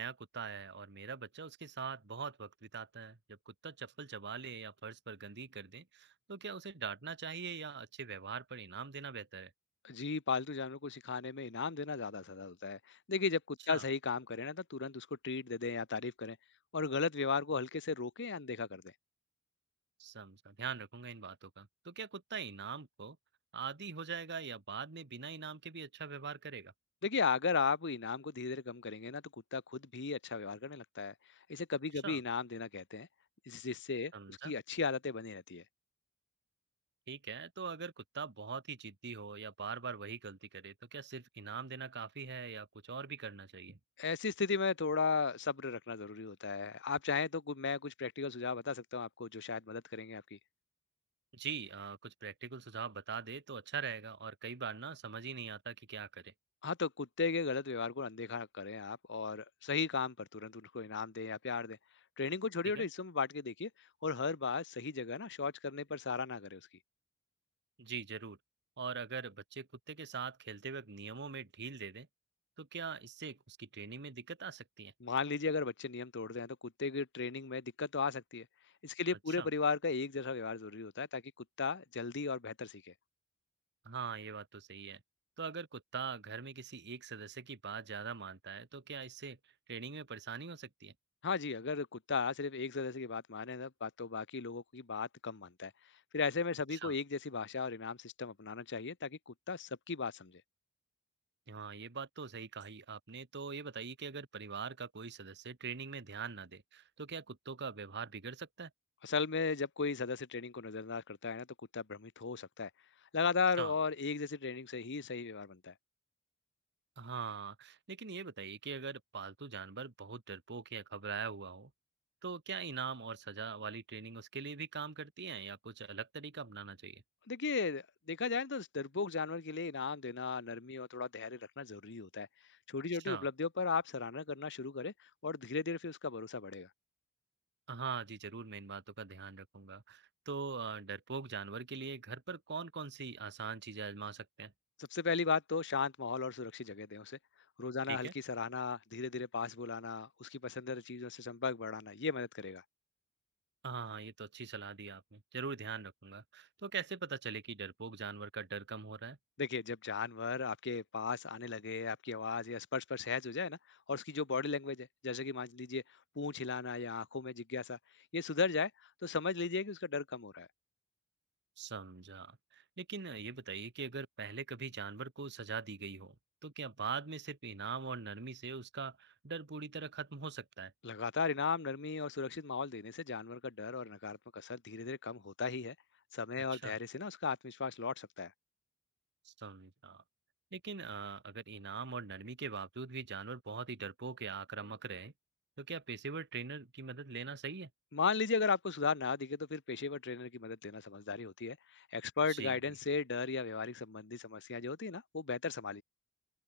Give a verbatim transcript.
नया कुत्ता है और मेरा बच्चा उसके साथ बहुत वक्त बिताता है। जब कुत्ता चप्पल चबा ले या फर्श पर गंदगी कर दे, तो क्या उसे डांटना चाहिए या अच्छे व्यवहार पर इनाम देना बेहतर है? जी, पालतू जानवर को सिखाने में इनाम देना ज़्यादा असरदार होता है। देखिए, जब कुत्ता अच्छा, सही काम करे ना, तो तुरंत उसको ट्रीट दे दें या तारीफ़ करें और गलत व्यवहार को हल्के से रोकें या अनदेखा कर दें। समझा। ध्यान रखूंगा इन बातों का। तो क्या कुत्ता इनाम को आदी हो जाएगा या बाद में बिना इनाम के भी अच्छा व्यवहार करेगा? देखिए, अगर आप इनाम को धीरे-धीरे कम करेंगे ना, तो कुत्ता खुद भी अच्छा व्यवहार करने लगता है। इसे अच्छा, कभी-कभी इनाम देना कहते हैं, जिस जिससे समझा। उसकी अच्छी आदतें बनी रहती है। ठीक है, तो अगर कुत्ता बहुत ही जिद्दी हो या बार-बार वही गलती करे, तो क्या सिर्फ इनाम देना काफी है या कुछ और भी करना चाहिए? ऐसी स्थिति में थोड़ा सब्र रखना ज़रूरी होता है। आप चाहें तो कु मैं कुछ प्रैक्टिकल सुझाव बता सकता हूँ आपको, जो शायद मदद करेंगे आपकी। जी, अ, कुछ प्रैक्टिकल सुझाव बता दे तो अच्छा रहेगा और कई बार ना समझ ही नहीं आता कि क्या करें। हाँ, तो कुत्ते के गलत व्यवहार को अनदेखा करें आप और सही काम पर तुरंत उनको इनाम दें या प्यार दें। ट्रेनिंग को ठीक छोटे-छोटे है? हिस्सों में बाँट के देखिए और हर बार सही जगह ना शौच करने पर सराहना करें उसकी। जी, ज़रूर। और अगर बच्चे कुत्ते के साथ खेलते वक़्त नियमों में ढील दे दें, तो क्या इससे उसकी ट्रेनिंग में दिक्कत आ सकती है? मान लीजिए अगर बच्चे नियम तोड़ते हैं तो कुत्ते की ट्रेनिंग में दिक्कत तो आ सकती है। इसके लिए पूरे अच्छा, परिवार का एक जैसा व्यवहार ज़रूरी होता है ताकि कुत्ता जल्दी और बेहतर सीखे। हाँ, ये बात तो सही है। तो अगर कुत्ता घर में किसी एक सदस्य की बात ज़्यादा मानता है, तो क्या इससे ट्रेनिंग में परेशानी हो सकती है? हाँ जी, अगर कुत्ता सिर्फ़ एक सदस्य की बात माने ना बात तो बाकी लोगों की बात कम मानता है। फिर ऐसे में सभी को अच्छा, एक जैसी भाषा और इनाम सिस्टम अपनाना चाहिए ताकि कुत्ता सबकी बात समझे। हाँ, ये बात तो सही कही आपने। तो ये बताइए कि अगर परिवार का कोई सदस्य ट्रेनिंग में ध्यान ना दे, तो क्या कुत्तों का व्यवहार बिगड़ सकता है? असल में जब कोई सदस्य ट्रेनिंग को नज़रअंदाज करता है ना तो कुत्ता भ्रमित हो सकता है। लगातार अच्छा, और एक जैसी ट्रेनिंग से ही सही व्यवहार बनता है। हाँ, लेकिन ये बताइए कि अगर पालतू जानवर बहुत डरपोक या घबराया हुआ हो, तो क्या इनाम और सजा वाली ट्रेनिंग उसके लिए भी काम करती है या कुछ अलग तरीका अपनाना चाहिए? देखिए, देखा जाए तो डरपोक जानवर के लिए इनाम देना, नरमी और थोड़ा धैर्य रखना ज़रूरी होता है। छोटी-छोटी अच्छा, उपलब्धियों पर आप सराहना करना शुरू करें और धीरे-धीरे फिर उसका भरोसा बढ़ेगा। हाँ जी, ज़रूर मैं इन बातों का ध्यान रखूंगा। तो अ, डरपोक जानवर के लिए घर पर कौन-कौन सी आसान चीज़ें आजमा सकते हैं? सबसे पहली बात तो शांत माहौल और सुरक्षित जगह दें उसे। रोज़ाना ठीक है। हल्की सराहना, धीरे-धीरे पास बुलाना, उसकी पसंदीदा चीज़ों से संपर्क बढ़ाना, ये मदद करेगा। हाँ, हाँ, ये तो अच्छी सलाह दी आपने, ज़रूर ध्यान रखूंगा। तो कैसे पता चले कि डरपोक जानवर का डर कम हो रहा है? देखिए, जब जानवर आपके पास आने लगे, आपकी आवाज़ या स्पर्श पर सहज हो जाए ना और उसकी जो बॉडी लैंग्वेज है, जैसे कि मान लीजिए पूँछ हिलाना या आँखों में जिज्ञासा, ये सुधर जाए, तो समझ लीजिए कि उसका डर कम हो रहा है। समझा। लेकिन ये बताइए कि अगर पहले कभी जानवर को सज़ा दी गई हो, तो क्या बाद में सिर्फ़ इनाम और नरमी से उसका डर पूरी तरह खत्म हो सकता है? लगातार इनाम, नरमी और सुरक्षित माहौल देने से जानवर का डर और नकारात्मक असर धीरे-धीरे कम होता ही है। समय और अच्छा, धैर्य से ना उसका आत्मविश्वास लौट सकता है। समझा। लेकिन अ, अगर इनाम और नरमी के बावजूद भी जानवर बहुत ही डरपोक या आक्रामक रहे, तो क्या पेशेवर ट्रेनर की मदद लेना सही है? मान लीजिए अगर आपको सुधार ना दिखे, तो फिर पेशेवर ट्रेनर की मदद लेना समझदारी होती है। एक्सपर्ट जी, गाइडेंस से डर या व्यवहारिक संबंधी समस्याएँ जो होती है ना, वो बेहतर सँभाली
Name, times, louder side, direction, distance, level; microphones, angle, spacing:
voice 1, 0.0-9.5 13.7-13.8 20.0-23.2 23.5-26.7 32.0-32.2 34.1-34.5 37.1-43.8 51.3-56.3 62.7-62.9 67.8-68.4 68.8-72.1 72.6-74.9 79.4-79.5 83.8-85.0 85.4-89.4 89.7-90.9 96.7-96.9 101.5-108.7 113.6-113.7 117.0-121.7 122.2-127.0 133.1-133.3 137.7-144.5 147.9-148.1 153.6-159.2 171.6-176.1 176.4-180.7 186.5-186.7 189.2-190.0 190.5-195.1 195.6-197.7 202.3-202.6, right 5 dB, 55° right, 1.3 m, -42 dB
voice 2, 9.8-16.4 16.7-18.9 27.0-29.2 29.5-31.1 31.5-33.1 33.5-35.6 44.0-50.4 56.6-61.8 62.2-63.7 64.0-66.6 75.0-78.5 78.8-81.2 81.6-82.9 91.2-95.7 96.1-100.4 109.0-111.5 111.7-112.7 113.1-115.7 127.3-132.3 132.7-134.9 135.2-136.7 144.9-147.2 147.6-152.6 159.4-163.6 163.9-165.8 166.2-167.8 168.1-168.7 169.0-170.5 180.8-185.7 186.1-188.3 197.9-205.8, left 5 dB, 55° left, 1.1 m, -36 dB
head